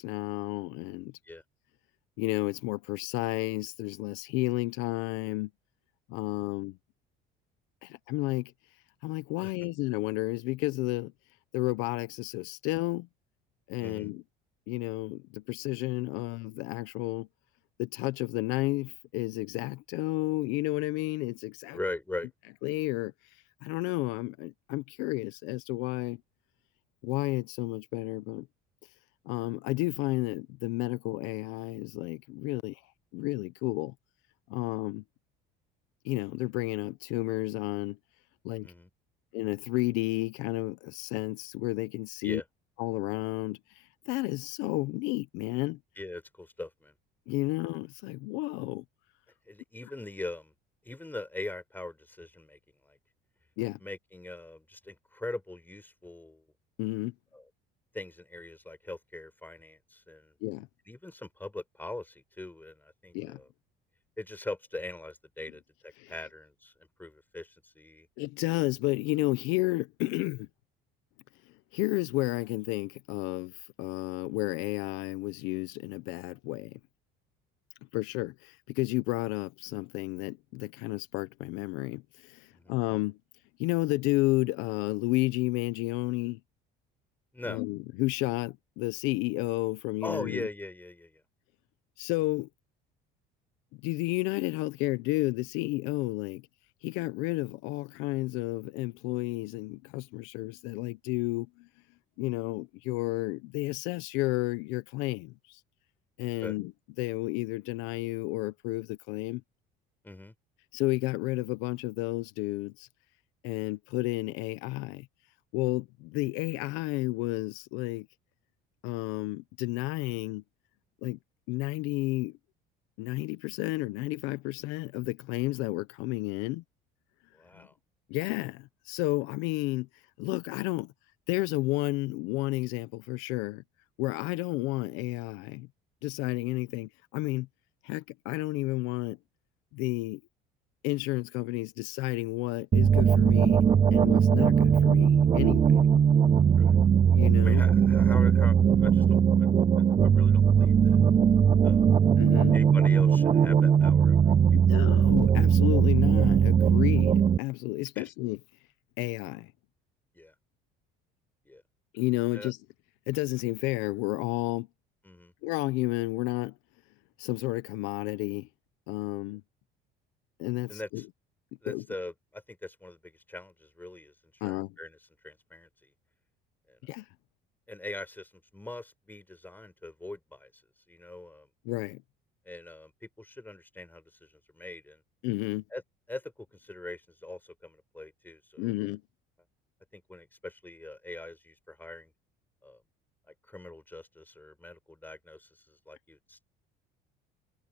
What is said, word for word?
now, and Yeah. you know, it's more precise, there's less healing time, um, and I'm like I'm like, "Why Mhm. is it?" I wonder, is it because of the the robotics is so still, Mhm. and, you know, the precision of the actual the touch of the knife is exacto, you know what I mean? It's exact Right, right. exactly, or I don't know, I'm I I'm curious as to why why it's so much better, but, um, I do find that the medical AI is, like, really, really cool. Um, you know, they're bringing up tumors on, like, Mhm. in a three D kind of a sense where they can see Yeah. all around. That is so neat, man. Yeah, it's cool stuff, man. You know, it's like, "Whoa." And even the, um even the AI-powered decision making, like, Yeah. making, uh, just incredible useful, Mhm. uh, things in areas like healthcare, finance, and Yeah. even some public policy too, and I think, Yeah. uh, it just helps to analyze the data, detect patterns, improve efficiency. It does, but, you know, here here is where I can think of, uh, where A I was used in a bad way. For sure, because you brought up something that that kinda sparked my memory. Mhm. Um, you know the dude, uh, Luigi Mangione, No. um, who shot the CEO from Oh, yeah, United? yeah, yeah, yeah, yeah. So do the United Healthcare dude, the CEO, like, he got rid of all kinds of employees and customer service that, like, do, you know, your they assess your your claims, Okay. and they will either deny you or approve the claim. Mhm. So he got rid of a bunch of those dudes and put in A I. Well, the A I was, like, um, denying, like, ninety ninety percent or ninety-five percent of the claims that were coming in. Wow. Yeah. So, I mean, look, I don't there's a one one example for sure where I don't want A I deciding anything. I mean, heck, I don't even want the insurance companies deciding what is good for me and what's not good for me anyway. Right. You I mean, know? ho how how I just don't I I really don't believe that, uh, Mhm. anybody else should have that power over other people's lives. No, absolutely not. Agreed. Absolutely, especially A I. Yeah. Yeah. You know, it Yeah. just it doesn't seem fair. We're all Mhm. we're all human. We're not some sort of commodity. Um, and And that's that's that's the I think that's one of the biggest challenges really is ensuring uh, fairness and transparency. And, uh, yeah, and A I systems must be designed to avoid biases, you know, um, right. and, um, people should understand how decisions are made, and Mhm. eth ethical considerations also come into play too, so, Mhm. uh, I think when especially, uh, A I is used for hiring, um, like criminal justice or medical diagnoses, like you s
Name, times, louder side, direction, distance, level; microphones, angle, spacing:
voice 1, 0.0-1.1 2.2-5.5 6.1-6.8 7.8-8.5 9.0-11.1 11.5-13.1 13.7-14.2 14.7-17.3 17.8-21.8 22.6-23.1 23.6-26.2 27.0-28.5 29.2-32.8 33.1-33.9 34.5-35.0 36.0-38.0 38.4-38.7 39.3-42.4 42.8-45.8 47.3-48.8 53.6-53.8 56.8-57.1 60.4-60.7 63.1-63.4 66.0-66.1 68.2-70.5 71.7-76.8 77.9-83.2 83.6-86.4 87.5-90.5 92.0-92.5 93.8-96.4 96.8-101.7 102.2-105.6 106.2-106.7 107.0-109.4 110.7-112.9 113.4-115.1 115.5-118.1 118.8-120.4 121.0-121.2 121.5-122.4 123.0-126.6 128.1-129.9 130.2-130.9 131.3-133.6 134.0-135.7 136.0-137.5 137.8-139.2 139.7-140.2 140.8-145.7 147.1-147.7 152.2-152.6 154.5-158.4 159.0-159.5 161.9-162.6 163.1-164.7 165.4-166.5 167.2-168.5 168.9-169.4 170.4-171.0 171.7-171.8 174.4-174.7 176.8-177.0 181.6-182.0 185.2-185.6 188.6-189.0, left 21 dB, 80° left, 1.1 m, -31 dB
voice 2, 13.8-14.1 21.7-22.3 38.6-38.9 42.2-42.4 46.0-46.9 49.5-50.5 50.8-52.6 52.9-53.0 53.8-56.4 57.3-57.4 57.9-60.3 60.9-63.5 64.2-66.7 67.0-68.1 82.5-82.7 87.3-87.6 90.0-91.2 106.4-106.5 110.0-110.3 127.4-127.7 146.5-146.7 147.4-149.5 149.8-151.0 151.6-151.9 152.5-154.4 157.9-158.1 160.1-160.3 161.5-161.6 162.3-162.5 165.0-165.3 170.7-171.0 171.6-174.1 174.4-175.0 175.2-175.7 177.7-180.5 180.9-181.5 182.5-184.3 184.5-185.0 185.7-185.8 186.1-188.7 189.9-192.1 192.6-192.8 193.5-195.5 195.9-196.4, left 2 dB, 10° left, 6.4 m, -41 dB
sound 1, 142.7-157.4, right 8 dB, 30° right, 0.5 m, -20 dB
supercardioid pair, 105°, 19 cm